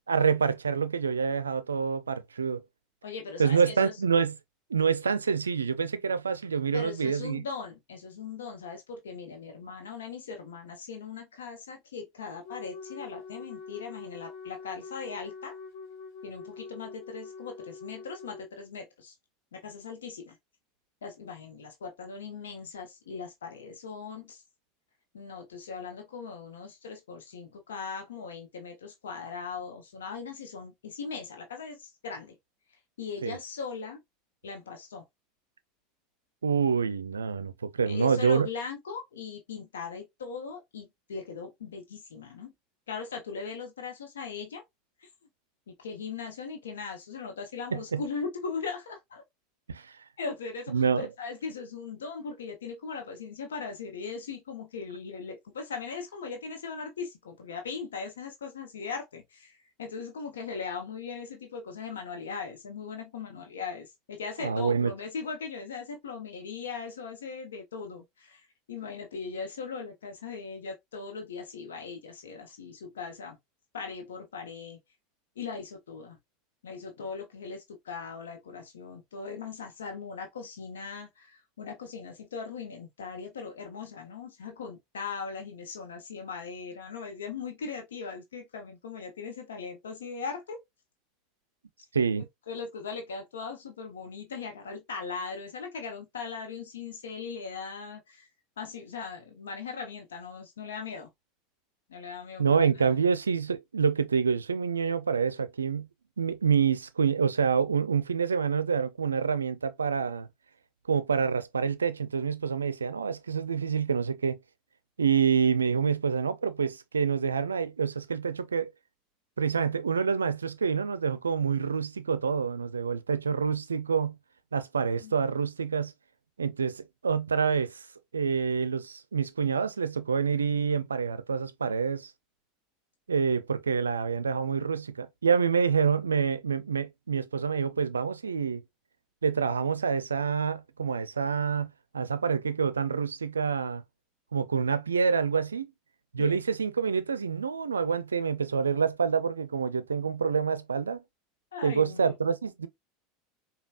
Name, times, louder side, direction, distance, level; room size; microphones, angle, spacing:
voice 1, 0.1-2.6 3.4-4.4 4.7-7.4 33.2-33.4 36.4-38.5 47.7-48.0 49.7-49.9 50.7-51.1 64.4-64.9 91.9-92.3 102.4-105.9 106.2-110.3 110.9-114.4 115.0-118.7 119.4-124.2 124.5-125.9 126.4-127.8 128.1-132.1 133.1-138.6 139.2-143.8 144.3-145.7 146.1-151.0 151.6-152.7, right 6 dB, 80° right, 0.4 m, -27 dB
voice 2, 3.0-4.0 6.7-15.6 16.2-19.1 19.5-20.3 21.0-24.4 25.1-32.4 33.0-34.0 34.4-35.0 37.8-42.5 42.9-44.6 45.0-45.1 45.8-49.2 50.2-68.4 68.7-73.4 73.7-74.8 75.4-76.2 76.6-90.6 92.5-98.3 98.6-101.1 101.9-103.0 125.0-125.2 146.2-146.4 151.5-152.1, left 5 dB, 75° left, 0.9 m, -39 dB
Wind instrument woodwind instrument, 12.4-18.5, left 4 dB, 50° left, 1.4 m, -44 dB
5.2 x 2.3 x 2.4 m
figure-of-eight pair, 80°, 0 cm